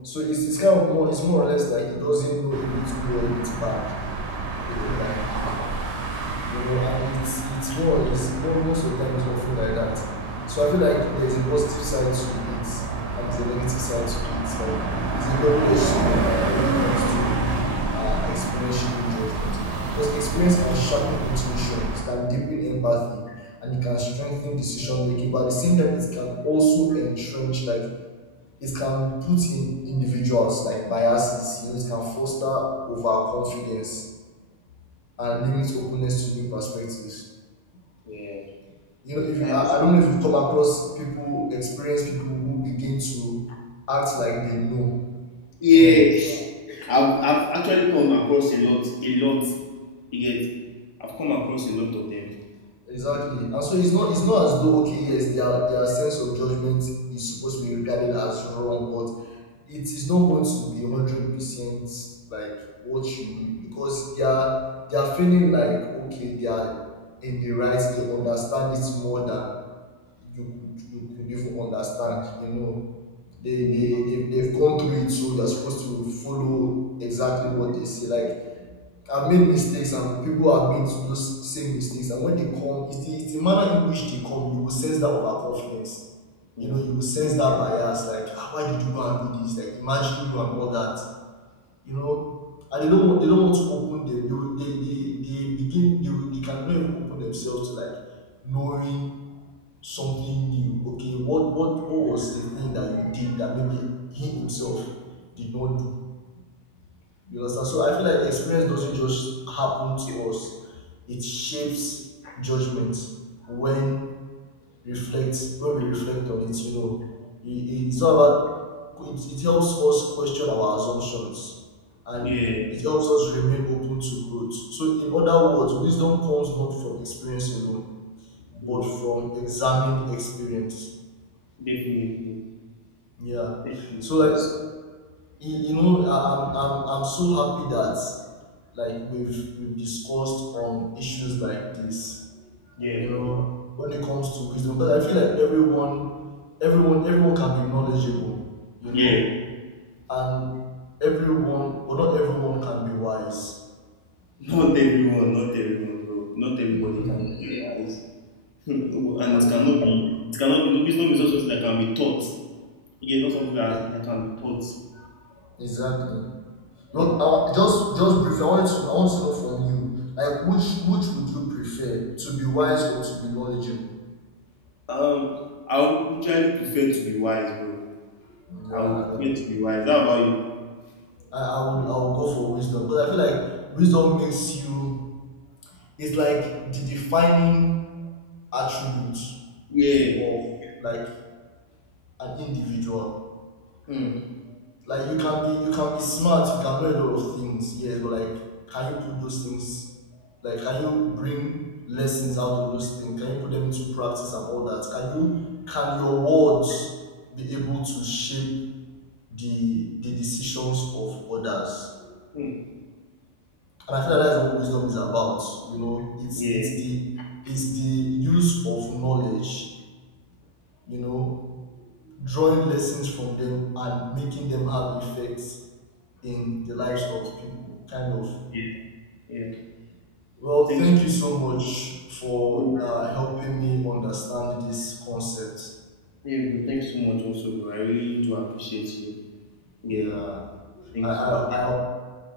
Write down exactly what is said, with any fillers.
So it's, it's kind of more, it's more or less like it doesn't know if it's good or it's bad. You know, like, you know, and it's, it's more, it's more, most of the time it's often like that. So I feel like there's a positive side to it and there's a negative side to it. So it's a double-edged sword when it comes to uh, experiential judgment. Because experience can sharpen intuition, it can deepen empathy, and it can strengthen decision making, but at the same time it can also entrench, like it can put in individuals like biases, you know, it can foster overconfidence and limit openness to new perspectives. Yeah. You know, if you, I, I don't know if you come across people, experience people who begin to act like they know. Yeah, I've, I've actually come across a lot, a lot. You get, I've come across a lot of them. Exactly, and so it's not it's not as though okay yes their their sense of judgment is supposed to be regarded as wrong, but it is not going to be hundred percent like what you do because they are they are feeling like okay they are in the right, they understand it more than you could you could even understand. You know, they they, they they've gone through it, so they're supposed to follow exactly what they say. Like I've made mistakes and people have made those same mistakes, and when they come, it's the, it's the manner in which they come, you will sense that overconfidence. You know, you will sense that bias, like, ah, why did you go and do this? Like, imagine you and all that. You know, and they don't want, they don't want to open them. They, they, they, they begin, they, they can never open themselves to like knowing something new. Okay, what, what, what was the thing that you did that maybe he himself did not do? You understand? So I feel like experience doesn't just happen to us, it shapes judgment when reflect when we reflect on it, you know. It, it's not about it, it helps us question our assumptions and yeah. It helps us remain open to growth. So in other words, wisdom comes not from experience alone, but from examining experience. Definitely. Yeah. Definitely. So like you know, I'm, I'm, I'm so happy that like we've, we've discussed on issues like this. Yeah. You know, when it comes to wisdom, but I feel like everyone, everyone, everyone can be knowledgeable. You know? Yeah. And everyone, but not everyone can be wise. Not everyone, not everyone, bro. Not everybody can be wise. And it cannot be. It cannot be. Wisdom is also something that can be taught. Yeah, not something that, that can be taught. Exactly. Look, uh, just just briefly, I want to I want to know from you, like which which would you prefer, to be wise or to be knowledgeable? Um, I would actually prefer to be wise, bro. Yeah, I would prefer to be wise. How about you? I, I would I would go for wisdom, but I feel like wisdom makes you. It's like the defining attribute. Yeah. Of like an individual. Hmm. Like you can be you can be smart, you can know a lot of things, yes, but like can you put those things, like can you bring lessons out of those things? Can you put them into practice and all that? Can you can your words be able to shape the the decisions of others? Hmm. And I feel like that's what wisdom is about. You know, it's yeah. it's the it's the use of knowledge, you know, drawing lessons from them and making them have effects in the lives of people, kind of. Yeah. Yeah. Well, thank, thank you so much for uh, helping me understand this concept. Yeah, thanks so much also, bro. I really do appreciate you. Yeah. Thank I, you. I, I,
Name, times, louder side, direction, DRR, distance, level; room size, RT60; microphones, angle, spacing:
voice 1, 0.0-3.9 4.7-5.4 6.5-10.0 10.3-12.8 13.2-14.8 15.1-17.4 17.9-19.5 19.9-23.2 23.6-27.9 28.6-34.0 35.2-37.2 39.0-43.4 43.9-45.0 45.7-46.0 52.9-59.1 59.7-62.5 62.8-64.6 64.9-66.8 67.2-69.5 70.2-72.8 73.4-78.4 79.1-86.0 86.6-91.0 91.8-92.2 92.7-97.9 98.4-99.1 99.8-103.9 104.1-104.9 105.3-105.9 107.3-110.5 111.1-112.0 112.4-113.1 113.4-114.0 114.8-116.9 117.4-118.4 119.0-121.5 122.1-122.4 122.7-127.8 128.5-130.9 133.2-134.5 135.4-138.1 138.7-142.2 142.9-143.4 143.8-146.0 146.6-148.4 148.8-149.2 150.1-150.5 151.0-153.6 156.7-157.2 159.3-159.5 163.7-163.8 165.6-166.2 166.9-169.9 170.2-173.9 178.5-179.1 181.2-185.0 186.0-187.7 188.5-189.3 190.2-190.4 190.8-191.1 192.2-193.1 194.9-198.3 198.7-199.8 200.4-201.6 201.9-206.9 207.3-208.5 209.3-212.2 213.9-217.0 217.5-219.7 220.9-221.3 222.0-225.6 226.2-228.3 230.4-235.7 239.9-240.4 240.8-241.7, equal, 75° left, -1 dB, 1.1 m, -24 dB
sound 1, 2.5-22.0, right 3 dB, 70° right, 0.8 m, -27 dB
voice 2, 4.7-5.0 38.1-38.4 39.4-39.6 45.6-46.4 46.7-49.5 50.1-50.5 51.0-52.3 73.6-73.9 86.6-86.8 112.2-112.3 122.2-122.7 128.6-128.9 131.6-132.4 133.6-134.0 142.8-143.4 148.8-149.3 154.4-158.0 158.7-162.3 163.0-164.7 166.9-167.1 174.9-175.3 175.7-177.8 178.7-180.4 189.7-190.2 193.9-194.2 212.3-212.5 216.3-216.7 226.9-227.1 228.5-228.7 229.3-229.5 230.7-230.8 232.5-232.9 236.2-239.1 239.8-240.1 240.9-241.4, left 3 dB, 40° left, -1 dB, 0.5 m, -23 dB
4.4 x 2.3 x 4.3 m, 1.4 s
omnidirectional pair, 1.3 m